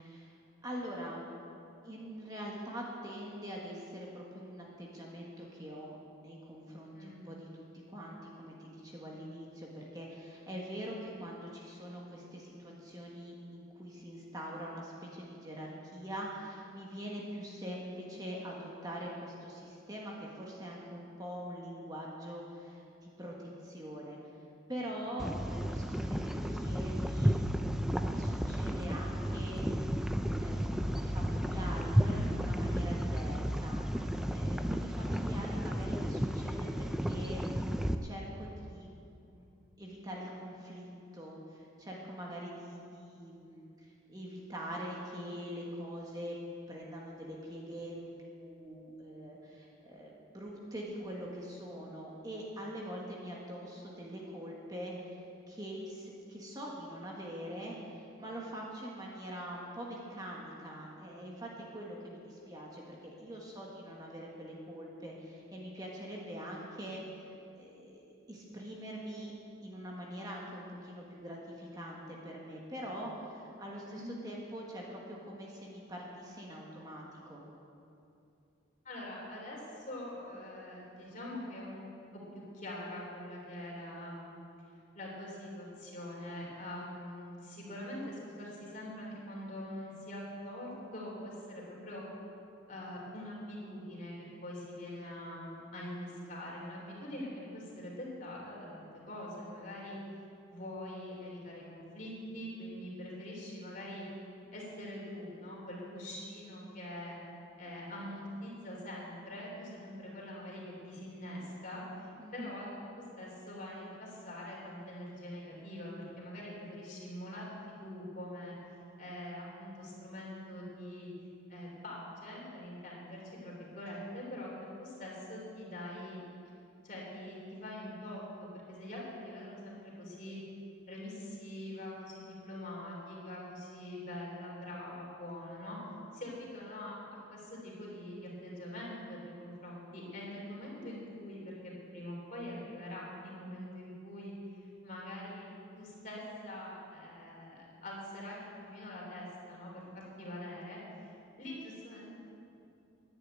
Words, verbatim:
Allora, in realtà tende ad essere proprio un atteggiamento che ho nei confronti un po' Mh-mh. di tutti quanti, come ti dicevo all'inizio, perché è vero che quando ci sono queste situazioni in cui si instaura una specie di gerarchia, mi viene più semplice adottare questo sistema che forse è anche un po' un linguaggio di protezione. Però nello stesso tempo mi succede anche ehm, con familiari, però in una maniera diversa. Ehm, con i familiari magari mi succede perché cerco di, mhmm, evitare il conflitto, cerco magari di di, mhmm, evitare che le cose prendano delle pieghe più, ehm, ehm, brutte di quello che sono e alle volte mi addosso delle colpe che s che so di non avere, ma lo faccio in maniera un po' meccanica e e infatti è quello che mi dispiace, perché io so di non avere quelle colpe e mi piacerebbe anche, ehm, esprimermi in una maniera anche un pochino più gratificante per me, però allo stesso Mh-mh. tempo c'è proprio come se mi partisse in automatico. Allora, adesso, ehm, diciamo che è un po' più chiara quella che è la mhmm, la tua situazione. Uhm, sicuramente scusarsi sempre anche quando non si ha torto può essere proprio, uhm, un'abitudine che poi si viene a mhmm, a innescare, un'abitudine che può essere dettata da tante cose. Magari vuoi evitare i conflitti, quindi preferisci magari essere tu, no, quel cuscino che ehm, ammortizza sempre, tu sei sempre quella magari che disinnesca, Mh-mh. però al tempo stesso va a incassare tanta energia negativa, perché magari preferisci immolarti tu come, ehm, appunto strumento di, ehm, "pace", per intenderci, tra virgolette, però al tempo stesso ti dai cioè ti ti fai un torto, perché se gli altri ti vedono sempre così remissiva, così diplomatica, così bella, brava, buona, no, si abituano a a questo tipo di di atteggiamento nei tuoi confronti e nel momento in cui perché prima o poi arriverà il momento in cui magari tu stessa, ehm, alzerai un attimino la testa, no, per farti valere, lì giustamente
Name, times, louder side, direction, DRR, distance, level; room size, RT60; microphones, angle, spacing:
voice 1, 0.0-1.3 1.8-6.0 6.2-7.6 7.9-24.2 24.7-27.3 27.9-29.6 30.4-37.4 38.0-38.9 39.3-39.4 39.8-40.9 41.1-46.4 46.7-48.0 48.3-55.2 55.5-69.3 69.6-77.4 112.2-112.5, equal, 20° right, -3 dB, 1.5 m, -44 dB
voice 2, 7.0-7.3 73.7-74.1 78.8-84.4 85.0-92.0 92.7-94.1 94.4-100.0 100.5-104.1 104.5-107.2 107.6-117.5 117.8-118.5 119.0-121.1 121.5-126.2 126.8-130.4 130.8-135.8 136.1-137.0 137.3-144.3 144.8-145.5 145.8-151.1 151.4-152.1, left 1 dB, 40° left, -3 dB, 3.5 m, -44 dB
sound 1, 25.2-37.9, equal, ahead, 0.4 m, -33 dB
10.5 x 9.8 x 9.0 m, 2.7 s
head